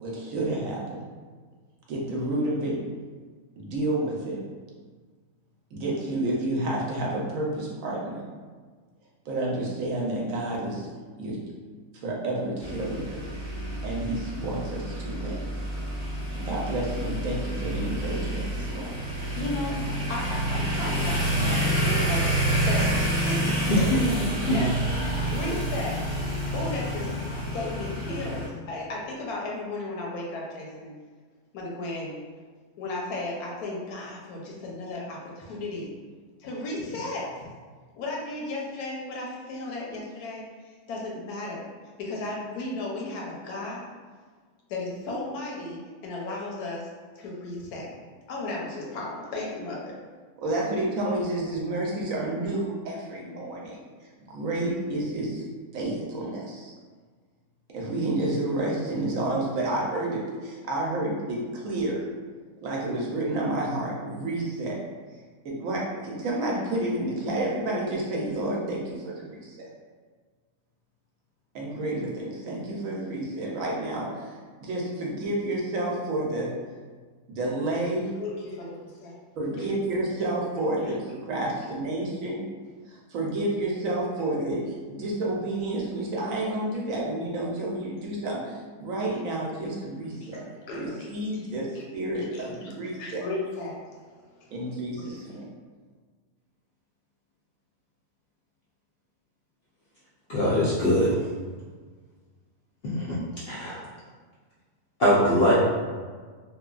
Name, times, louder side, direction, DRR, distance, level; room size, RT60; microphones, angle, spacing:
voice 1, 0.0-1.1 1.9-2.8 3.6-4.4 5.7-8.2 9.3-10.9 11.2-11.4 12.0-13.2 13.8-15.4 16.3-19.0 50.4-53.8 54.3-55.4 55.7-56.7 57.7-62.0 62.6-64.8 65.4-69.6 71.5-76.5 77.3-78.2 79.4-82.5 82.9-90.4 90.7-93.3 94.5-95.5, right 1 dB, 70° right, -3 dB, 0.9 m, -30 dB
sound 1, 12.6-28.5, right 1 dB, 30° left, 0.7 m, -28 dB
voice 2, 19.4-19.8 20.1-23.0 23.2-23.5 23.8-23.9 24.5-24.7 25.2-26.1 26.5-27.1 27.5-30.9 31.5-32.2 32.8-35.9 36.4-37.3 38.0-40.4 40.9-41.7 42.0-43.9 44.7-46.9 47.2-47.9 48.3-50.0 78.2-79.1 79.5-79.7 80.8-80.9 90.2-91.4 91.7-94.7 95.0-95.1, left 2 dB, 90° left, -3 dB, 1.2 m, -35 dB
voice 3, 24.2-24.6 100.3-101.1 102.8-103.2 103.5-103.8 105.0-105.5, equal, 65° left, -8 dB, 0.6 m, -22 dB
3.0 x 2.2 x 2.3 m, 1.5 s
omnidirectional pair, 1.5 m